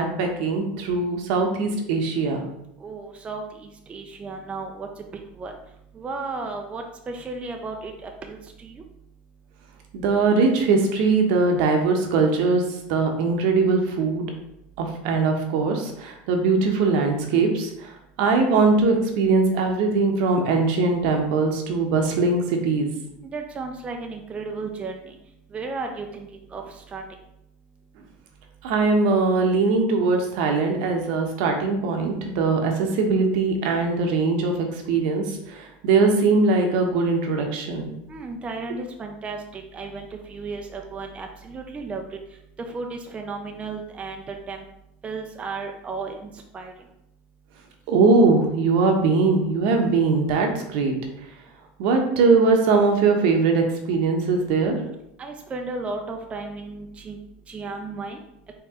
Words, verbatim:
backpacking through Southeast Asia. Oh, Southeast Asia. Now, what's a big one? Wow, what specially about it appeals to you? The rich history, the diverse cultures, the incredible food, of, and of course, the beautiful landscapes. I want to experience everything from ancient temples to bustling cities. That sounds like an incredible journey. Where are you thinking of starting? I am uh, leaning towards Thailand as a starting point. The accessibility and the range of experience there seem like a good introduction. Hmm, Thailand is fantastic. I went a few years ago and absolutely loved it. The food is phenomenal and the temples are awe-inspiring. Oh, you have been, you have been. That's great. What uh, were some of your favorite experiences there? I spent a lot of time in Chi- Chiang Mai,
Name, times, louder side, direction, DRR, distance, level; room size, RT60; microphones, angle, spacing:
voice 1, 0.0-2.4 9.9-12.6 12.9-14.2 14.8-22.9 28.6-37.9 47.9-50.9 51.8-54.7, right 4 dB, 70° right, 3 dB, 1.0 m, -21 dB
voice 2, 2.8-4.9 5.4-5.5 6.0-8.8 23.2-25.1 25.5-26.6 26.9-27.0 38.1-42.0 42.7-44.6 45.0-46.7 55.2-57.2 57.5-58.2, right 3 dB, 25° right, 3 dB, 0.5 m, -34 dB
4.4 x 3.1 x 3.7 m, 0.81 s
supercardioid pair, 115°, 5 cm